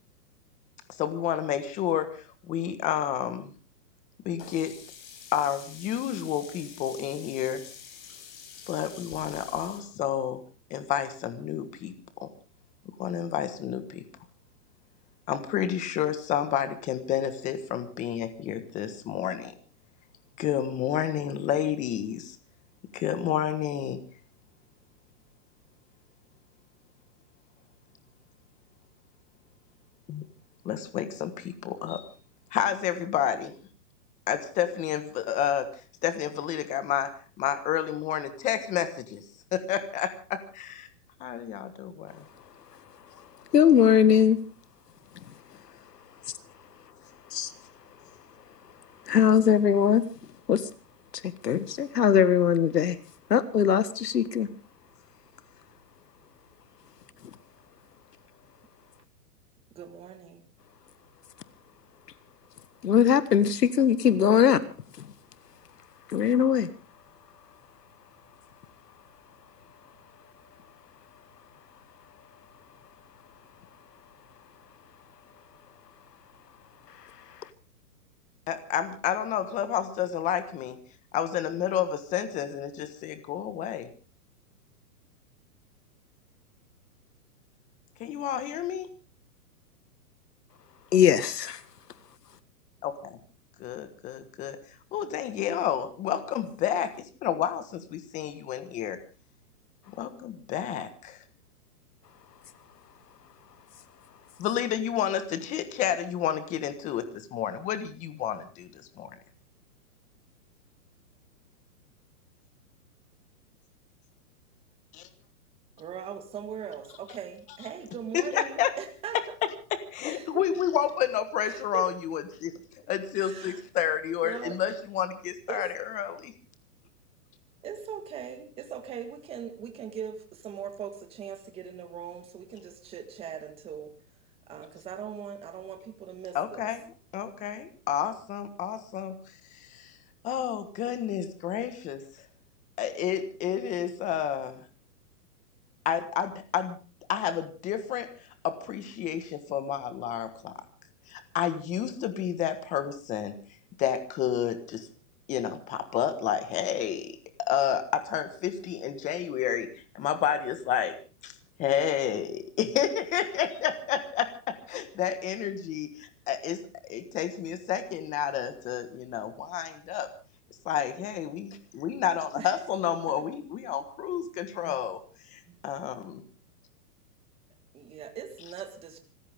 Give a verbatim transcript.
So we want to make sure we um, we get our usual people in here, but we want to also invite some new people. We want to invite some new people. I'm pretty sure somebody can benefit from being here this morning. Good morning, ladies. Good morning. Let's wake some people up. How's everybody? Uh, Stephanie and uh, Stephanie and Felita got my, my early morning text messages. How do y'all doing? Good morning. How's everyone? What's check Thursday? How's everyone today? Oh, we lost Tashika. Good morning. What happened, Tashika? You keep going out. You ran away. I, I, I don't know. Clubhouse doesn't like me. I was in the middle of a sentence and it just said, go away. Can you all hear me? Yes. Okay. Good, good, good. Oh, Danielle, welcome back. It's been a while since we've seen you in here. Welcome back. Valita, you want us to chit chat or you want to get into it this morning? What do you want to do this morning? Girl, I was somewhere else. Okay. Hey, good morning. we we won't put no pressure on you until until six thirty, or no, unless you want to get started early. It's okay. It's okay. We can we can give some more folks a chance to get in the room, so we can just chit chat until. Because uh, I don't want I don't want people to miss. Okay, this. okay, awesome, awesome. Oh goodness gracious, it it is. Uh, I I I I have a different appreciation for my alarm clock. I used to be that person that could just you know pop up like, hey, uh, I turned fifty in January, and my body is like, hey. That energy, it's, it takes me a second now to, to, you know, wind up. It's like, hey, we we not on the hustle no more. We we on cruise control. Um, yeah, it's nuts. This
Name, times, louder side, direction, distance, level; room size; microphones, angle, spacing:
voice 1, 1.0-3.5 4.2-4.7 5.3-7.6 8.7-10.4 10.7-11.9 12.2-12.3 13.0-14.0 15.3-19.5 20.4-22.4 22.9-24.0 30.1-30.2 30.6-32.1 32.5-33.5 34.3-35.7 36.0-37.1 37.4-39.2 39.5-40.9 41.2-42.2 78.5-80.8 81.1-83.9 88.0-88.9 92.8-93.2 93.6-94.6 94.9-99.0 99.9-101.2 104.4-109.1 114.9-115.0 118.1-118.7 119.9-122.5 122.9-126.3 136.3-136.8 137.1-139.1 139.7-139.9 140.2-142.0 142.8-144.6 145.8-146.8 147.1-148.1 148.4-150.5 151.1-153.4 153.8-154.9 155.3-157.1 157.5-159.7 159.9-161.0 161.2-161.3 161.6-166.6 166.9-170.1 170.6-175.0 175.3-176.2, left 10 dB, 15° left, 1.4 m, -30 dB
Sink (filling or washing), 4.4-9.8, left 7 dB, 35° left, 6.2 m, -47 dB
voice 2, 43.5-44.4 47.3-47.5 49.1-50.0 50.5-50.7 51.2-53.0 53.3-54.5 62.8-64.6 65.0-65.1 66.1-66.7 90.9-91.6, left 8 dB, 85° left, 1.8 m, -21 dB
voice 3, 59.7-60.4 115.8-119.2 120.1-120.4 121.4-121.9 123.2-123.6 124.2-124.6 125.5-125.7 127.6-133.9 134.5-136.7 172.4-172.6 173.2-173.3 175.5-175.6 177.7-179.0, right 8 dB, 10° right, 1.6 m, -40 dB
26.5 x 14.5 x 3.6 m
hypercardioid pair, 165°, 47 cm